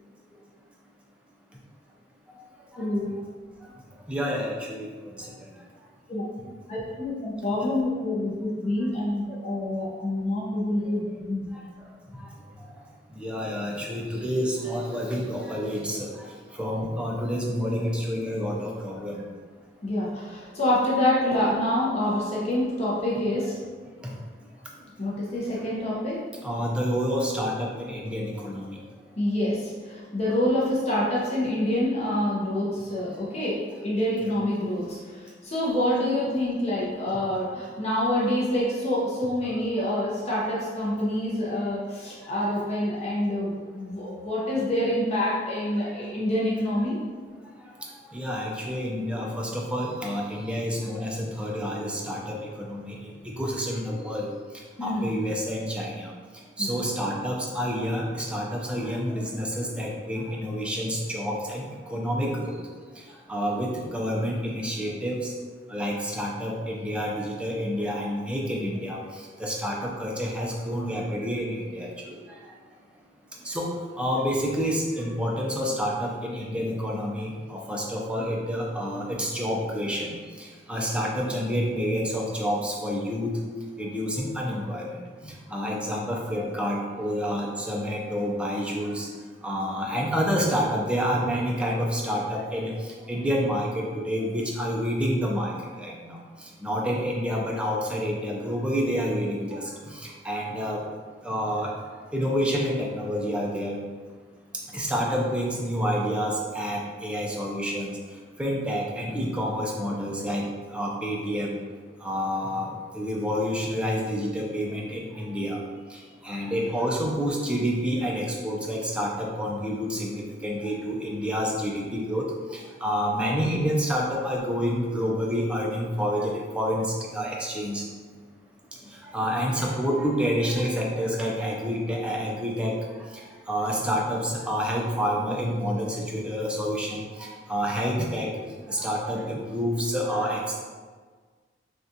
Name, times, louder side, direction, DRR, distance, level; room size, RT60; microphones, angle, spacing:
voice 1, 2.8-3.1 6.1-6.2 6.7-11.5 19.8-23.5 25.0-26.2 29.2-35.0 35.4-47.0 54.8-55.1 56.6-56.8, left 1 dB, 35° left, -6 dB, 0.6 m, -26 dB
voice 2, 4.1-5.5 6.4-6.5 11.5-11.6 12.1-12.3 13.1-19.2 24.0-24.1 26.4-28.8 37.2-37.4 39.4-39.8 40.3-40.4 47.6-54.3 54.8-56.1 56.6-62.6 63.3-65.3 65.7-72.4 73.4-73.7 74.0-83.3 83.8-85.0 85.2-89.1 89.4-100.8 101.2-101.7 102.1-103.8 104.7-108.0 108.4-111.6 112.0-115.6 115.9-127.8 128.9-132.8 133.1-138.3 138.7-140.5, equal, 5° right, -2 dB, 0.4 m, -29 dB
3.5 x 2.3 x 2.7 m, 1.5 s
head